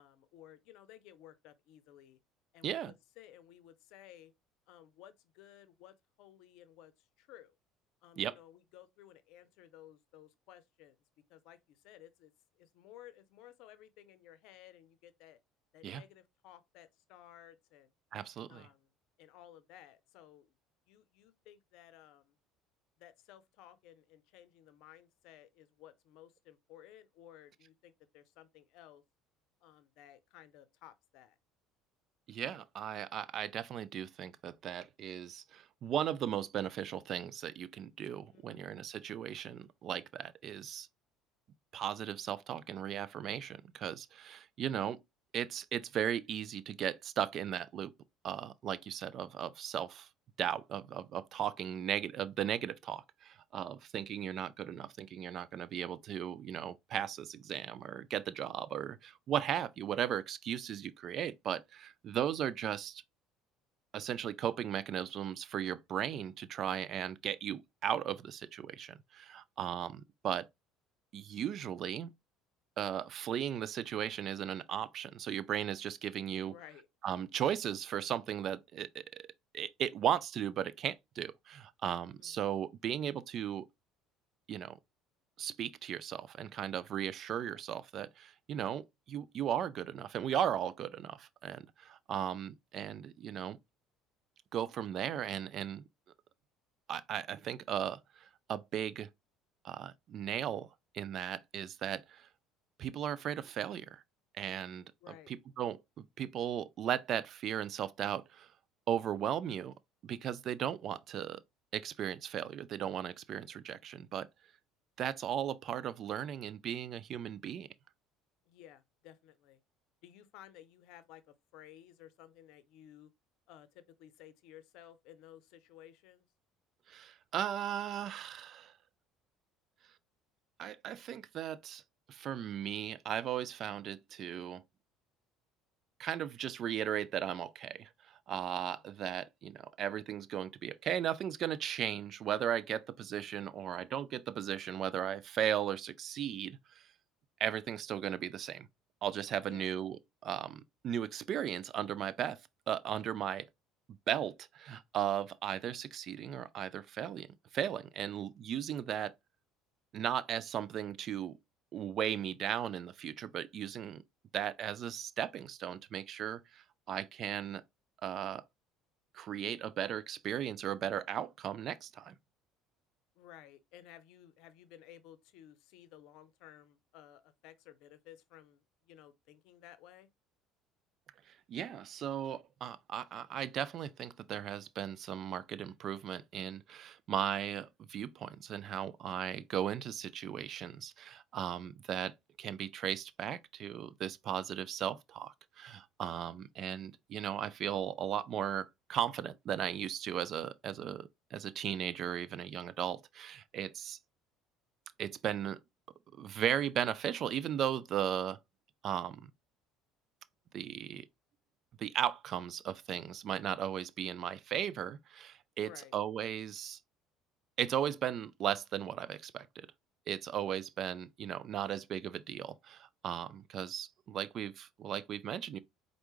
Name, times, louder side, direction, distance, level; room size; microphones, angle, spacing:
voice 1, 0.0-2.2 2.5-4.3 4.7-7.6 8.0-11.0 11.3-15.4 15.7-17.9 18.5-18.9 19.2-20.5 20.9-22.4 23.0-29.0 29.6-31.4 38.3-38.7 54.0-54.3 76.4-76.9 82.2-82.5 105.0-105.3 118.4-119.6 120.0-123.1 123.5-126.3 149.4-149.7 173.2-180.1 215.6-215.9, left 12 dB, 70° left, 0.6 m, -56 dB
voice 2, 2.6-2.9 8.2-8.4 15.8-16.0 18.1-18.6 32.3-40.9 41.7-45.0 45.3-47.9 48.2-50.1 50.4-63.0 63.9-70.5 71.1-72.1 72.8-76.5 77.0-79.3 79.5-83.7 84.5-84.8 85.4-93.6 94.5-95.9 96.9-99.1 99.6-100.7 100.9-102.3 102.8-104.0 104.4-104.9 105.3-108.5 108.9-109.7 110.0-111.4 111.7-114.3 115.0-117.7 126.9-128.7 130.6-131.8 132.1-134.6 136.0-146.6 147.4-148.7 149.0-152.4 152.7-153.5 154.1-157.3 157.5-159.1 159.9-161.4 161.7-164.0 164.3-167.6 168.0-168.4 169.1-172.2 181.5-204.0 205.0-205.6 206.1-208.4 208.8-209.3 210.5-211.1 211.8-216.8 217.6-219.7 220.1-225.6, right 10 dB, 55° right, 0.4 m, -36 dB
4.5 x 2.6 x 3.1 m
hypercardioid pair, 70°, 0 cm